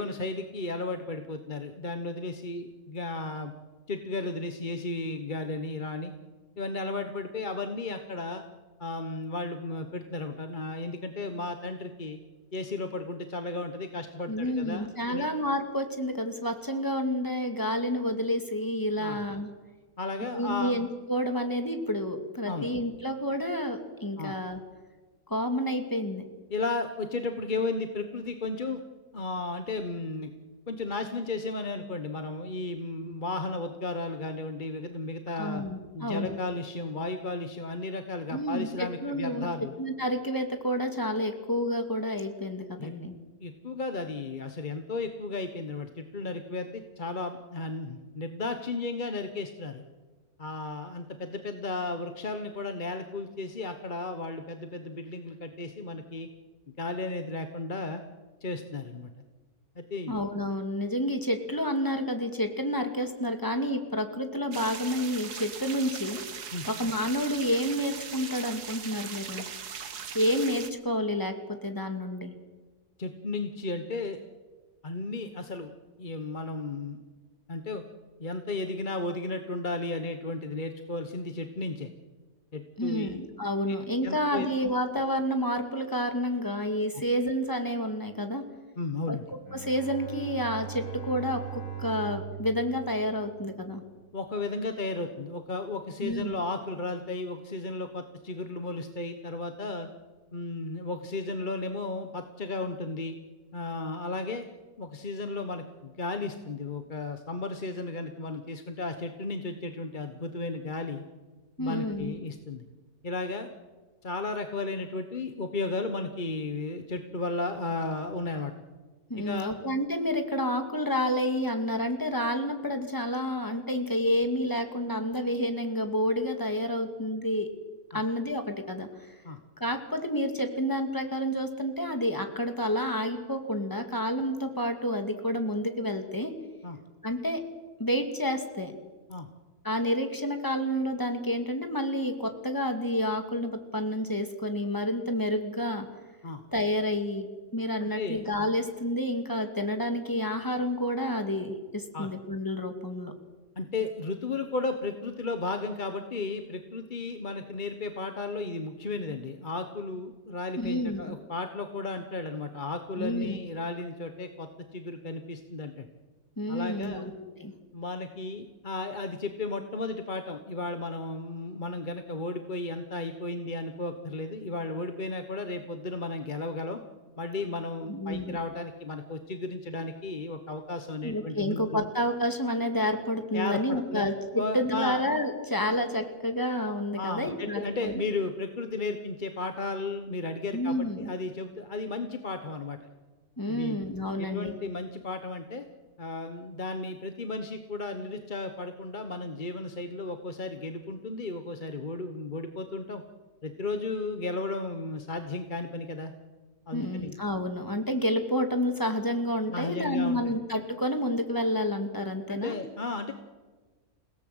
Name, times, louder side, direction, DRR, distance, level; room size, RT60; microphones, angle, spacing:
voice 1, 0.0-3.5 3.9-6.1 6.6-8.4 8.8-12.2 12.5-15.3 19.0-19.2 20.0-20.8 22.5-22.7 24.2-24.3 26.5-28.8 29.1-30.3 30.7-35.6 35.9-39.7 42.8-42.9 43.4-49.8 50.4-56.3 56.8-58.0 58.4-59.1 59.8-60.2 66.5-66.7 73.0-74.2 74.8-75.7 76.0-77.0 77.5-77.8 78.2-81.9 82.5-83.2 83.7-83.8 84.0-84.5 88.8-89.2 94.1-99.9 100.3-103.2 103.5-104.5 104.8-111.0 111.6-112.6 113.0-113.5 114.0-118.5 119.2-119.5 127.9-128.0 129.2-129.4 136.6-136.8 139.1-139.3 146.2-146.4 147.8-148.2 151.9-152.1 153.6-165.9 166.5-167.1 167.7-176.8 177.2-181.9 183.3-184.1 184.4-185.0 185.7-185.8 187.0-192.9 193.5-193.8 194.2-195.7 196.0-203.0 203.4-206.1 206.7-207.1 209.5-210.3 212.3-213.1, left 3 dB, 35° left, 7 dB, 1.2 m, -34 dB
voice 2, 14.3-19.5 20.3-24.6 25.3-26.3 35.4-36.4 38.3-39.5 39.8-43.1 60.1-69.5 70.1-72.3 82.8-88.4 89.1-89.2 89.5-93.8 96.0-96.4 111.6-112.2 119.1-127.5 127.9-128.9 129.6-136.3 137.0-137.4 137.8-138.7 139.6-145.9 146.5-153.1 160.6-161.2 163.0-163.4 166.4-167.5 177.9-178.4 181.0-188.0 190.5-191.1 193.4-194.6 206.7-212.6, equal, 15° left, 5 dB, 2.2 m, -29 dB
sound 1, 64.5-70.7, right 7 dB, 90° right, 1.9 m, -40 dB
Bowed string instrument, 89.4-93.8, right 8 dB, 85° left, 5.2 m, -40 dB
28.0 x 17.5 x 7.9 m, 1.3 s
omnidirectional pair, 1.6 m